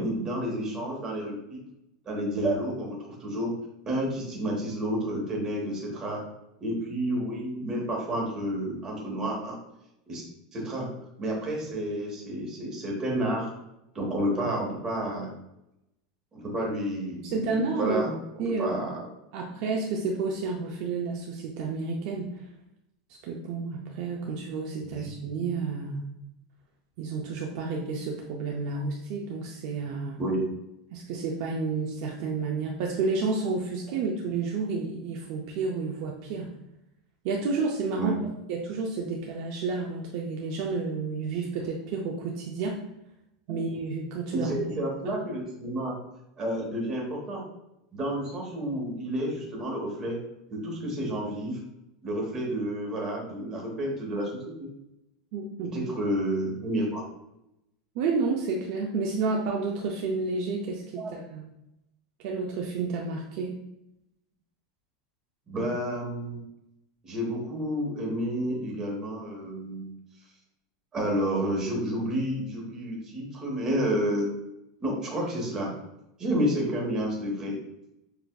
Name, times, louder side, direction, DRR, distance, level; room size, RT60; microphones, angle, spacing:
voice 1, 0.0-1.6 2.0-3.5 3.9-6.2 6.6-9.6 10.1-10.2 10.5-10.9 11.2-13.5 13.9-15.3 16.3-18.1 18.6-18.9 24.8-24.9 30.2-30.5 37.9-38.2 44.3-45.9 46.4-47.4 47.9-50.2 50.5-51.6 52.0-54.3 54.6-54.7 55.7-57.0 61.0-61.1 65.5-66.4 67.0-69.9 70.9-74.2 74.8-75.7 76.2-77.6, right 1 dB, 20° right, -2 dB, 1.2 m, -30 dB
voice 2, 17.2-18.0 18.4-18.7 19.3-22.4 23.2-26.0 27.0-30.2 30.9-36.5 37.2-38.2 38.5-42.8 43.5-44.6 55.3-55.8 58.0-61.5 62.2-63.6, right 4 dB, 50° right, 0 dB, 0.5 m, -30 dB
6.5 x 2.6 x 2.3 m, 0.86 s
supercardioid pair, 160°, 3 cm